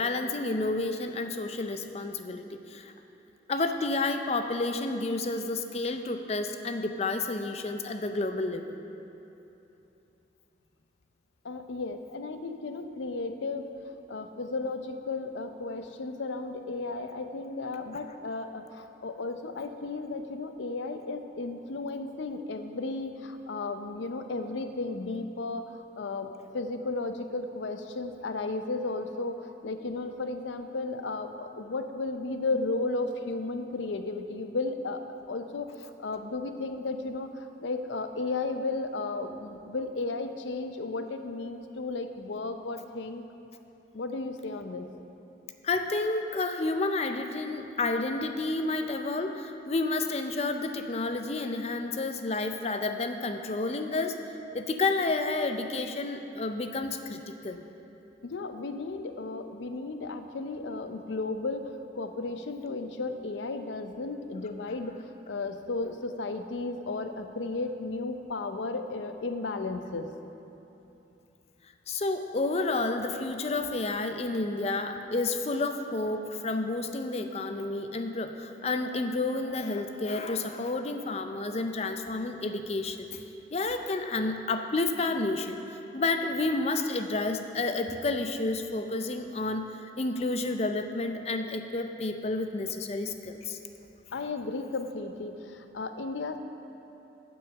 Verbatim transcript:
Balancing innovation and social responsibility. Our T I population gives us the scale to test and deploy solutions at the global level. Uh, yes, and I think you know creative, uh, physiological uh, questions around A I. I I think, uh, but uh, uh, also I feel that you know A I is influencing every um, you know everything deeper. Uh, physiological questions arises also, like you know for example, uh, what will be the role of human creativity? Will uh, also uh, do we think that you know like uh, ai will uh, will ai change what it means to like work or think? What do you say on this? I think uh, human identity, identity might evolve. We must ensure the technology enhances life rather than controlling us. Ethical A I education uh, becomes critical. Yeah, we need uh, we need actually a global cooperation to ensure A I doesn't divide uh, so societies or uh, create new power uh, imbalances. So, overall, the future of A I in India is full of hope from boosting the economy and, pro- and improving the healthcare to supporting farmers and transforming education. A I can un- uplift our nation, but we must address uh, ethical issues focusing on inclusive development and equip people with necessary skills. I agree completely. Uh, India's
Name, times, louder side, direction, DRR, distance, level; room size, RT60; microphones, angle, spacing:
voice 1, 0.0-2.9 3.5-8.8 45.6-54.2 54.5-57.6 71.9-83.2 83.5-85.6 85.9-93.6, left 2 dB, 35° left, 7 dB, 0.5 m, -30 dB
voice 2, 11.4-35.0 35.3-43.2 43.9-44.9 58.2-70.1 94.1-96.4, left 3 dB, 80° left, 8 dB, 0.6 m, -34 dB
8.4 x 6.1 x 7.3 m, 3.0 s
head